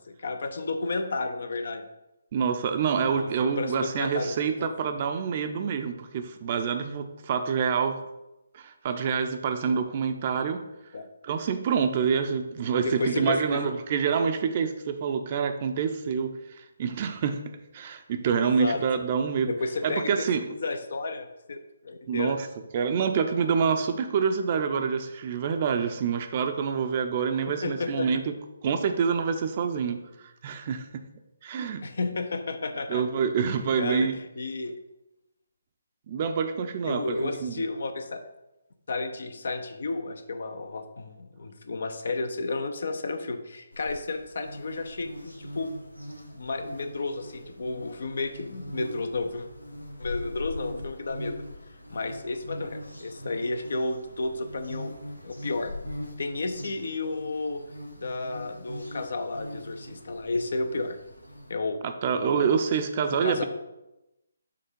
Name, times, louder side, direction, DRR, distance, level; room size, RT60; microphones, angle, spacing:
voice 1, 0.1-1.9 3.1-4.7 10.9-11.0 12.8-13.7 18.4-18.8 19.5-20.1 20.6-22.3 27.6-28.1 31.8-33.0 33.8-34.1 34.4-34.7 36.8-38.2 38.9-45.8 46.3-49.5 50.0-51.4 51.9-54.9 55.2-55.7 56.2-57.6 58.0-61.0 61.5-61.8 62.1-62.6 63.1-63.4, left 3 dB, 55° left, 8 dB, 0.7 m, -32 dB
voice 2, 2.3-8.0 8.5-10.7 11.2-17.4 17.7-19.5 19.8-20.5 22.1-22.5 22.7-28.3 28.6-31.1 31.4-31.9 32.9-34.2 36.1-37.6 61.8-63.4, right 6 dB, 35° right, 7 dB, 0.6 m, -27 dB
sound 1, 43.7-61.5, left 1 dB, 90° left, 1.2 m, -42 dB
6.7 x 3.6 x 5.2 m, 0.95 s
figure-of-eight pair, 145°, 0 cm